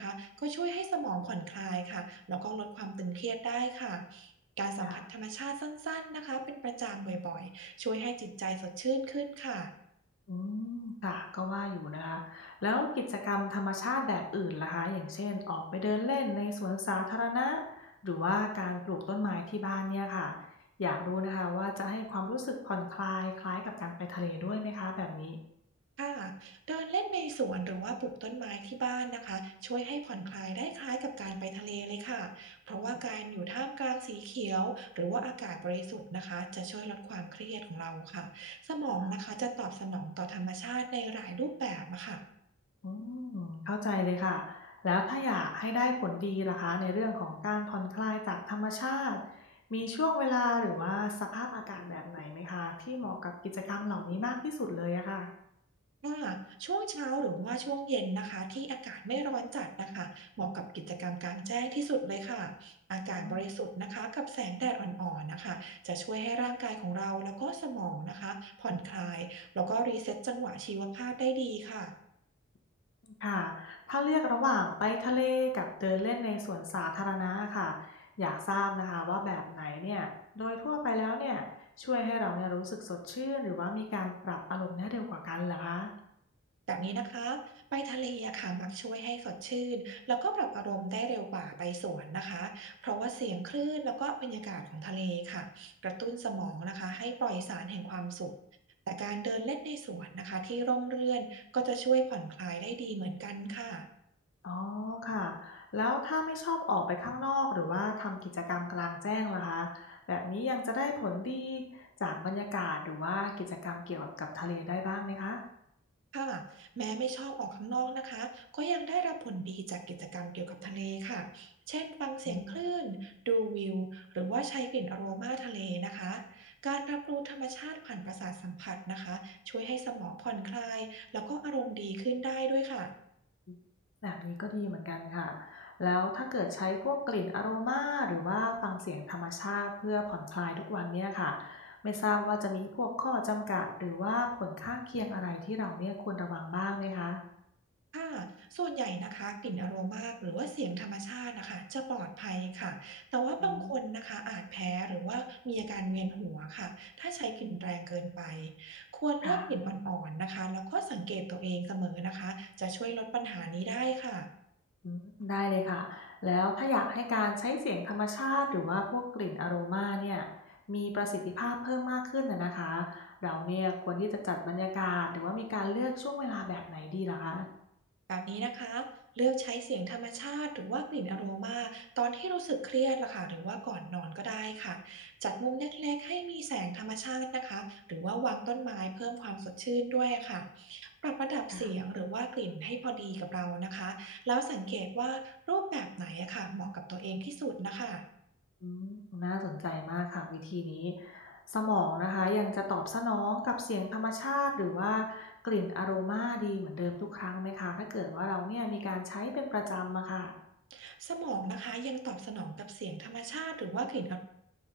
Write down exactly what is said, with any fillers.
คะก็ช่วยให้สมองผ่อนคลายค่ะแล้วก็ลดความตึงเครียดได้ค่ะการสัมผัสค่ะธรรมชาติสั้นๆนะคะเป็นประจำบ่อยๆช่วยให้จิตใจสดชื่นขึ้นค่ะ อืมค่ะก็ว่าอยู่นะคะแล้วกิจกรรมธรรมชาติแบบอื่นล่ะคะอย่างเช่นออกไปเดินเล่นในสวนสาธารณะหรือว่าการปลูกต้นไม้ที่บ้านเนี่ยค่ะอยากรู้นะคะว่าจะให้ความรู้สึกผ่อนคลายคล้ายกับการไปทะเลด้วยไหมคะแบบนี้ค่ะเดินเล่นในสวนหรือว่าปลูกต้นไม้ที่บ้านนะคะช่วยให้ผ่อนคลายได้คล้ายกับการไปทะเลเลยค่ะเพราะว่าการอยู่ท่ามกลางสีเขียวหรือว่าอากาศบริสุทธิ์นะคะจะช่วยลดความเครียดของเราค่ะสมองนะคะจะตอบสนองต่อธรรมชาติในหลายรูปแบบอะค่ะ อืมเข้าใจเลยค่ะแล้วถ้าอยากให้ได้ผลดีล่ะคะในเรื่องของการผ่อนคลายจากธรรมชาติมีช่วงเวลาหรือว่าสภาพอากาศแบบไหนไหมคะที่เหมาะกับกิจกรรมเหล่านี้มากที่สุดเลยอะค่ะค่ะช่วงเช้าหรือว่าช่วงเย็นนะคะที่อากาศไม่ร้อนจัดนะคะเหมาะกับกิจกรรมกลางแจ้งที่สุดเลยค่ะอากาศบริสุทธิ์นะคะกับแสงแดดอ่อนๆนะคะจะช่วยให้ร่างกายของเราแล้วก็สมองนะคะผ่อนคลายแล้วก็รีเซ็ตจังหวะชีวภาพได้ดีค่ะ ค่ะถ้าเลือกระหว่างไปทะเลกับเดินเล่นในสวนสาธารณะค่ะอยากทราบนะคะว่าแบบไหนเนี่ยโดยทั่วไปแล้วเนี่ยช่วยให้เราเนี่ยรู้สึกสดชื่นหรือว่ามีการปรับอารมณ์ได้เร็วกว่ากันเหรอคะแบบนี้นะคะไปทะเลอะค่ะมักช่วยให้สดชื่นแล้วก็ปรับอารมณ์ได้เร็วกว่าไปสวนนะคะเพราะว่าเสียงคลื่นแล้วก็บรรยากาศของทะเลค่ะกระตุ้นสมองนะคะให้ปล่อยสารแห่งความสุขแต่การเดินเล่นในสวนนะคะที่ร่มรื่นก็จะช่วยผ่อนคลายได้ดีเหมือนกันค่ะ อ๋อค่ะแล้วถ้าไม่ชอบออกไปข้างนอกหรือว่าทำกิจกรรมกลางแจ้งล่ะคะแบบนี้ยังจะได้ผลดีจากบรรยากาศหรือว่ากิจกรรมเกี่ยวกับทะเลได้บ้างไหมคะค่ะแม้ไม่ชอบออกข้างนอกนะคะก็ยังได้รับผลดีจากกิจกรรมเกี่ยวกับทะเลค่ะเช่นฟังเสียงคลื่นดูวิวหรือว่าใช้กลิ่นอโรมาทะเลนะคะการรับรู้ธรรมชาติผ่านประสาทสัมผัสนะคะช่วยให้สมองผ่อนคลายแล้วก็อารมณ์ดีขึ้นได้ด้วยค่ะ แบบนี้ก็ดีเหมือนกันค่ะ แล้วถ้าเกิดใช้พวกกลิ่นอโรมาหรือว่าฟังเสียงธรรมชาติเพื่อผ่อนคลายทุกวันเนี่ยค่ะไม่ทราบว่าจะมีพวกข้อจำกัดหรือว่าผลข้างเคียงอะไรที่เราเนี่ยควรระวังบ้างไหมคะค่ะส่วนใหญ่นะคะกลิ่นอโรมาหรือว่าเสียงธรรมชาตินะคะจะปลอดภัยค่ะแต่ว่าบางคอืมนนะคะอาจแพ้หรือว่ามีอาการเวียนหัวค่ะถ้าใช้กลิ่นแรงเกินไปควรเลือกกลิ่นค่ะ อ่อนๆนะคะแล้วก็สังเกตตัวเองเสมอนะคะจะช่วยลดปัญหานี้ได้ค่ะ อืมได้เลยค่ะแล้วถ้าอยากให้การใช้เสียงธรรมชาติหรือว่าพวกกลิ่นอโรมาเนี่ยมีประสิทธิภาพเพิ่มมากขึ้นนะนะคะเราเนี่ยควรที่จะจัดบรรยากาศหรือว่ามีการเลือกช่วงเวลาแบบไหนดีล่ะคะแบบนี้นะคะเลือกใช้เสียงธรรมชาติหรือว่ากลิ่นอโรมาตอนที่รู้สึกเครียดล่ะค่ะหรือว่าก่อนนอนก็ได้ค่ะจัดมุมเล็กๆให้มีแสงธรรมชาตินะคะหรือว่าวางต้นไม้เพิ่มความสดชื่นด้วยค่ะปรับระดับเสียงค่ะหรือว่ากลิ่นให้พอดีกับเรานะคะแล้วสังเกตว่ารูปแบบไหนอะค่ะเหมาะกับตัวเองที่สุดนะคะ อืมน่าสนใจมากค่ะวิธีนี้สมองนะคะยังจะตอบสนองกับเสียงธรรมชาติหรือว่ากลิ่นอโรมาดีเหมือนเดิมทุกครั้งไหมคะถ้าเกิดว่าเราเนี่ยมีการใช้เป็นประจำอะค่ะสมองนะคะยังตอบสนองกับเสียงธรรมชาติหรือว่ากลิ่น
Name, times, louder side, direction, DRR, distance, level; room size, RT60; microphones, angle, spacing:
voice 1, 0.0-4.3 4.6-9.7 26.0-42.2 56.0-71.9 86.7-98.3 98.9-103.9 116.1-132.9 147.9-164.3 178.1-178.8 179.2-198.0 210.7-214.2, right 4 dB, 65° right, 6 dB, 0.4 m, -35 dB
voice 2, 10.3-20.4 20.8-25.4 42.8-55.3 63.2-63.4 73.2-85.9 104.4-115.4 122.3-122.6 133.5-133.6 134.0-147.2 153.4-153.7 159.2-159.5 164.8-177.5 191.5-191.6 198.6-210.4, left 3 dB, 70° left, 4 dB, 0.6 m, -33 dB
3.5 x 3.1 x 3.5 m, 0.72 s
head